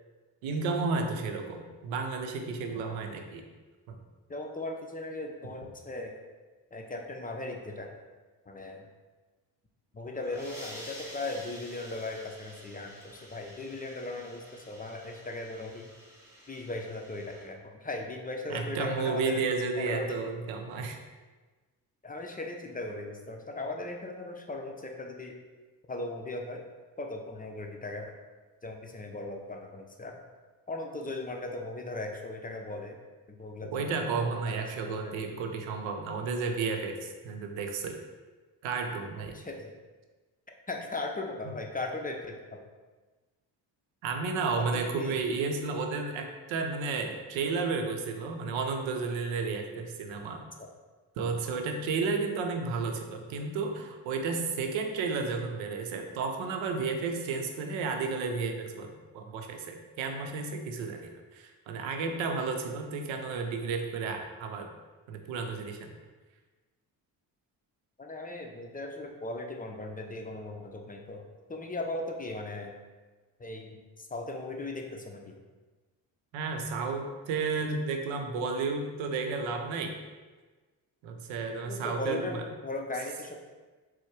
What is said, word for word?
ইনকামও হয়তো সেরকম। বাংলাদেশে কি সেগুলো হয় নাকি? যেমন তোমার কিছুদিন আগে তোমার হচ্ছে ক্যাপ্টেন মাভেরিক, যেটা মানে মুভিটা বের হলো না, ওটা তো প্রায় দুই বিলিয়ন ডলারের কাছাকাছি আর্ন করছে ভাই। দুই বিলিয়ন ডলার মানে বুঝতেছো বাংলাদেশ টাকায় মোটামুটি বিশ বাইশ হাজার কোটি টাকা। এখন ভাই বিশ বাইশ হাজার কোটি একটা টাকা মুভি আমাদের দিয়ে যদি এত পকেটে। ইনকাম হয়। আমি সেটাই চিন্তা করি, বুঝতে পারছো? আর আমাদের এখানে ধরো সর্বোচ্চ একটা যদি ভালো মুভি হয়, কত পনেরো কোটি টাকা হয়। যেমন পিছনে বরবাদ বানানো হচ্ছে, আর অনন্ত জলিমার তো মুভি ধরো একশো কোটি টাকা বলে, কিন্তু ওগুলা তো ওইটা কখনোই একশো কোটি কোটি সম্ভব না। ওদের যে ভিএফএক্স দেখছোই, কার্টুন নাই। সেটাই। কার্টুন না ভাই, কার্টুনের ক্ষেত্রে আমি না মানে খুবই ইয়ে ছিলাম ওদের একটা মানে ট্রেইলার বের করছিল, মানে অনন্ত জলিলের একটা সিনেমা। তো হচ্ছে ওইটা ট্রেইলার কিন্তু অনেক ভালো ছিল, কিন্তু ওইটা সেকেন্ড ট্রেইলার যখন বের হয়েছে তখন আবার ভিএফএক্স চেঞ্জ করে আদিকালের ভিএফএক্স বসাইছে। কেন বসাইছে কিছু জানি না। মানে আগেরটা ভালো ছিল, তুই কেন ডিগ্রেড করে আবার মানে পুরানো জিনিস আনলি? মানে আমি এদের আসলে কোয়ালিটি কন্টেন্টের দিয়ে কোনো মনোযোগ নেই। তো তুমি কি আপাতত কি মানে এই সাউথের মুভি টুভি দেখতেছো নাকি? হ্যাঁ, সাউথের দেখলাম। বলিউড তো দেখে লাভ নাই হচ্ছে। তুমি তো সাউথের বলিউডের ধরো কাহিনী তো সব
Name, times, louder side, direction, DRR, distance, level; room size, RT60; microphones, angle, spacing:
voice 1, 0.4-3.5 3.9-4.0 18.5-21.0 33.7-38.0 38.6-39.3 44.0-50.4 51.2-64.7 65.1-65.9 76.3-80.0 81.0-82.4, right 4 dB, 85° right, 4 dB, 0.6 m, -32 dB
voice 2, 4.3-6.1 6.7-7.9 8.5-8.9 9.9-15.9 16.5-19.4 19.8-20.2 22.0-25.4 25.9-26.6 27.0-28.1 28.6-30.2 30.7-33.0 33.3-33.9 34.3-35.2 39.3-39.7 40.7-42.6 44.6-45.2 68.0-71.2 71.5-72.7 73.4-75.4 81.6-83.4, left 2 dB, 20° left, 2 dB, 0.5 m, -38 dB
sound 1, 10.0-17.5, equal, 5° right, 1.4 m, -50 dB
4.3 x 2.1 x 4.5 m, 1.3 s
supercardioid pair, 55°, 45 cm